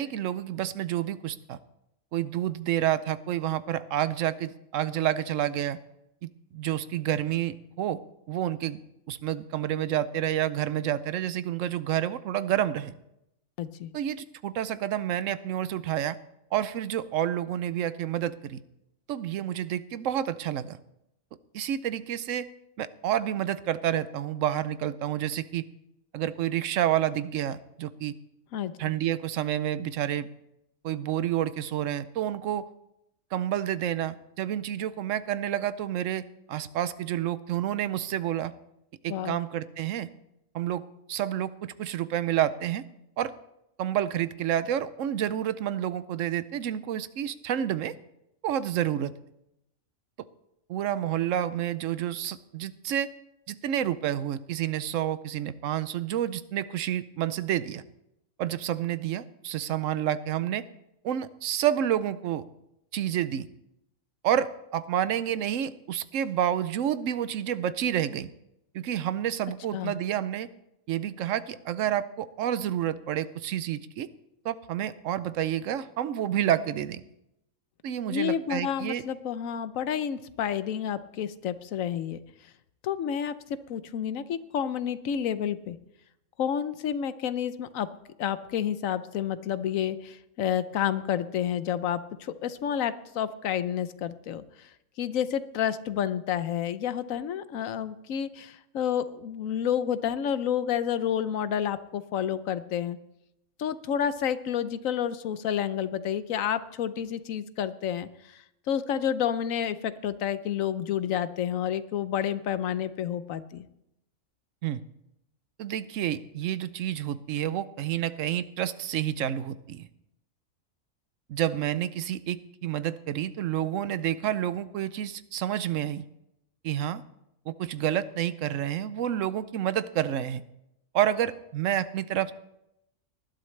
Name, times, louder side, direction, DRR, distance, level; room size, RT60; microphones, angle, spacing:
voice 1, 0.0-1.6 2.1-5.8 6.2-8.0 8.3-8.8 9.1-12.9 13.9-16.2 16.5-18.6 19.1-20.8 21.5-22.5 22.8-25.6 26.1-28.1 28.8-30.3 30.8-32.7 33.3-38.5 39.0-40.1 40.5-40.8 41.1-42.8 43.2-43.3 43.8-47.9 48.4-49.1 50.7-53.1 53.5-57.8 58.4-60.6 61.0-62.4 62.9-63.5 64.2-68.3 68.7-70.5 70.9-74.1 74.4-77.0 77.8-79.0 114.6-114.8 115.6-119.9 121.3-126.0 126.6-127.0 127.5-130.4 130.9-132.3, right 11 dB, 75° right, 15 dB, 1.0 m, -29 dB
voice 2, 13.6-13.9 28.5-28.7 39.1-39.4 69.7-69.9 78.1-82.2 82.8-83.3 83.7-85.8 86.4-87.9 88.2-94.4 95.0-103.0 103.6-113.7, left 9 dB, 80° left, 13 dB, 1.1 m, -30 dB
19.0 x 11.5 x 3.3 m, 0.84 s
omnidirectional pair, 1.4 m